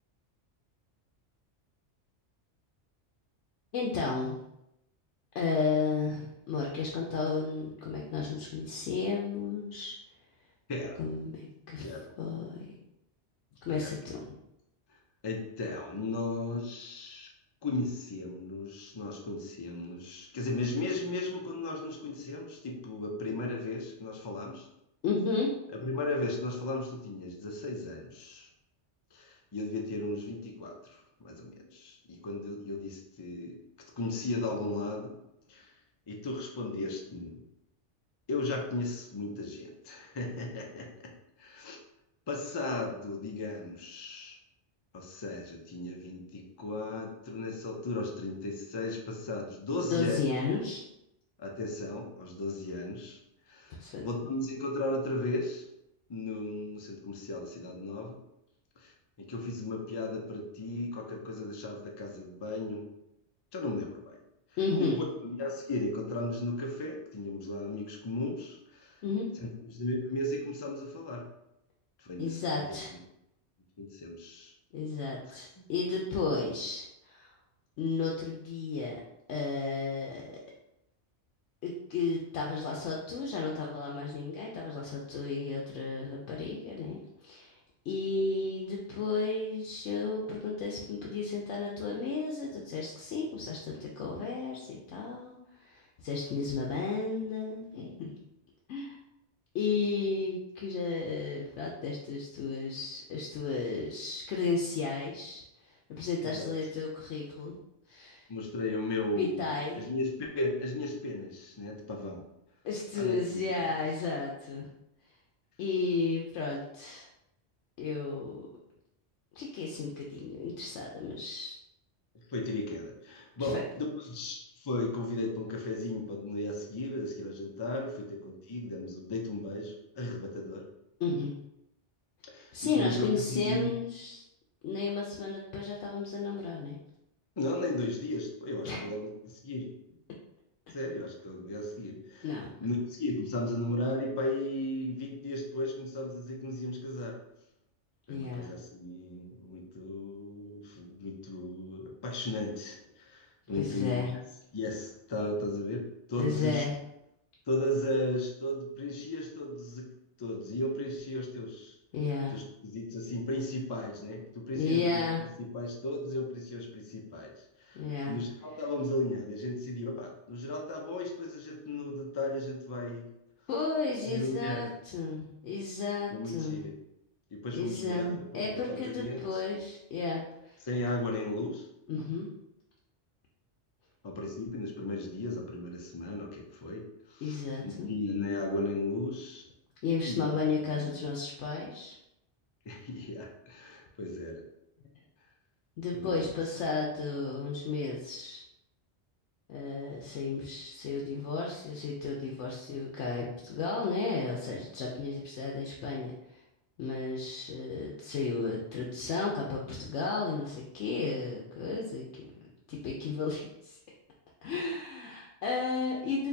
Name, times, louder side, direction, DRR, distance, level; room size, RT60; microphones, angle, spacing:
voice 1, 3.7-4.4 5.3-9.9 11.0-12.7 13.6-14.4 25.0-25.6 49.7-50.8 53.8-54.1 64.6-65.0 69.0-69.3 72.2-72.9 74.7-77.3 77.8-79.0 79.3-80.2 81.6-87.6 87.9-98.2 98.7-99.0 99.5-107.6 107.9-108.2 109.2-109.9 112.6-114.7 115.6-117.1 117.8-118.4 119.3-121.6 123.4-123.6 131.0-131.4 132.5-134.2 134.6-136.8 138.6-138.9 142.2-142.5 148.1-148.5 153.6-154.1 156.2-156.7 161.9-162.4 164.5-165.2 167.7-168.2 173.5-176.6 177.5-180.6 181.9-182.3 187.2-187.9 189.8-192.0 195.8-198.4 199.5-206.4 206.8-212.3 212.7-213.8 214.4-216.3, left 4 dB, 85° left, -2 dB, 0.9 m, -33 dB
voice 2, 10.7-11.0 11.8-12.1 13.7-13.9 15.2-17.3 17.6-24.7 25.8-28.5 29.1-33.6 34.0-35.2 35.5-35.7 36.1-37.4 38.3-40.9 41.4-41.8 42.3-44.4 44.9-50.2 51.4-53.2 53.5-55.6 56.1-58.2 58.8-58.9 59.2-62.8 63.5-64.2 64.8-64.9 65.2-69.0 69.4-71.3 72.0-72.7 73.8-74.5 75.3-75.4 76.5-76.6 106.2-106.5 108.3-112.2 113.0-113.4 122.3-130.7 132.3-133.7 137.4-139.7 140.7-142.3 142.6-147.2 148.1-154.0 154.5-155.8 156.1-156.6 157.5-159.9 160.2-161.8 162.3-165.0 165.4-167.3 167.6-173.1 174.1-174.7 176.1-176.7 177.3-179.2 180.6-181.7 184.0-187.4 187.6-189.5 190.1-191.1 192.7-194.4 195.9-196.1, left 2 dB, 40° left, 0 dB, 0.4 m, -35 dB
4.4 x 2.6 x 2.6 m, 0.84 s
omnidirectional pair, 1.2 m